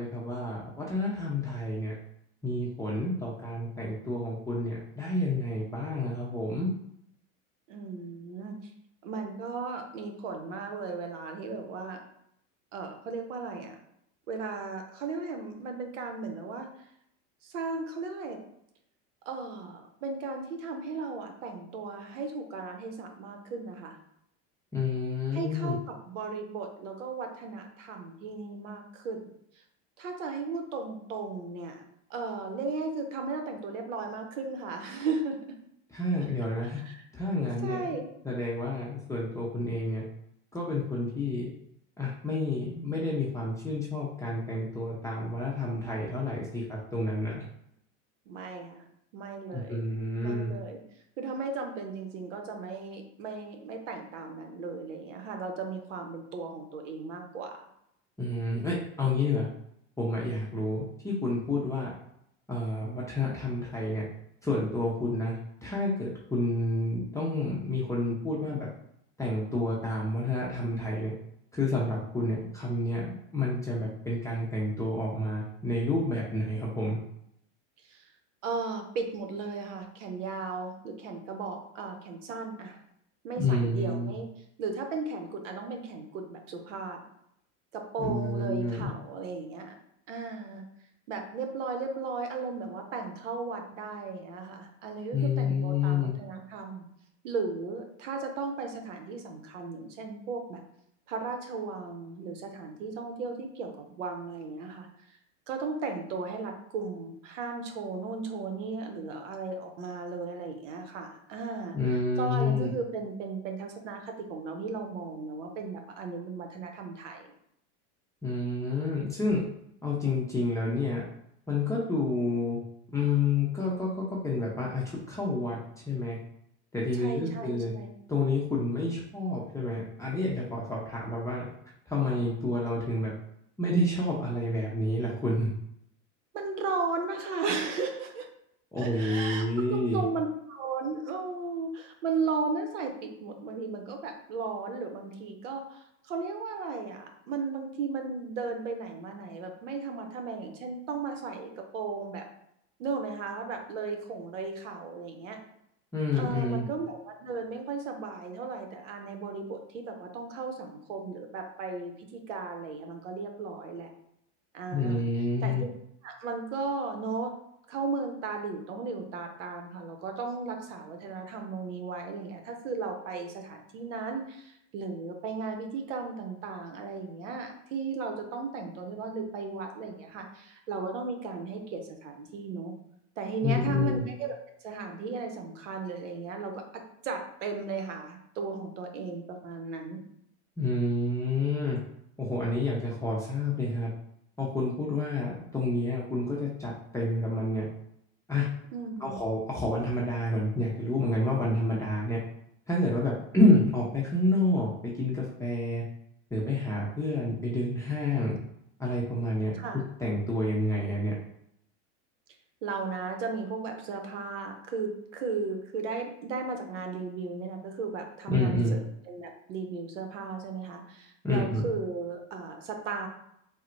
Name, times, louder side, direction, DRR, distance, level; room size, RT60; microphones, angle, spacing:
voice 1, 0.0-1.9 2.4-6.7 24.7-25.8 35.9-36.8 37.1-38.0 38.2-40.0 40.5-41.5 42.0-47.4 49.5-50.5 58.2-59.5 60.0-61.9 62.5-64.1 64.4-65.4 65.6-68.7 69.2-71.1 71.5-77.0 83.4-84.1 88.0-88.9 95.1-96.2 111.7-112.7 118.2-119.4 119.8-121.0 121.5-122.6 122.9-126.2 126.7-127.7 128.1-131.5 131.9-133.1 133.6-135.5 138.7-140.0 155.9-156.7 164.7-165.6 183.4-184.0 190.6-191.8 192.2-193.9 194.4-197.7 198.3-198.5 199.0-202.2 202.7-205.8 206.3-208.4 208.8-209.5 210.0-211.1 218.3-218.8 221.2-221.7, left 2 dB, 10° left, -5 dB, 0.6 m, -29 dB
voice 2, 7.7-8.6 9.0-12.0 12.7-13.8 14.3-16.7 17.4-18.4 19.3-24.0 25.3-29.2 30.0-31.8 32.1-35.4 36.6-37.0 37.6-38.1 48.3-48.8 49.1-49.8 50.2-50.8 51.2-57.5 77.9-78.0 78.4-82.8 83.2-84.3 84.6-87.0 87.7-89.7 90.1-90.6 91.1-96.9 97.2-100.6 101.1-104.9 105.5-111.8 112.2-117.3 126.9-127.9 136.3-138.3 138.8-152.3 152.8-155.4 156.1-163.9 164.5-165.1 165.4-165.7 166.0-167.3 167.7-182.7 183.2-184.3 184.6-186.6 187.0-190.0 198.7-199.2 209.5-209.8 212.6-223.1, right 4 dB, 85° right, 4 dB, 0.7 m, -36 dB
4.1 x 2.1 x 2.6 m, 0.74 s
hypercardioid pair, 100°, 36 cm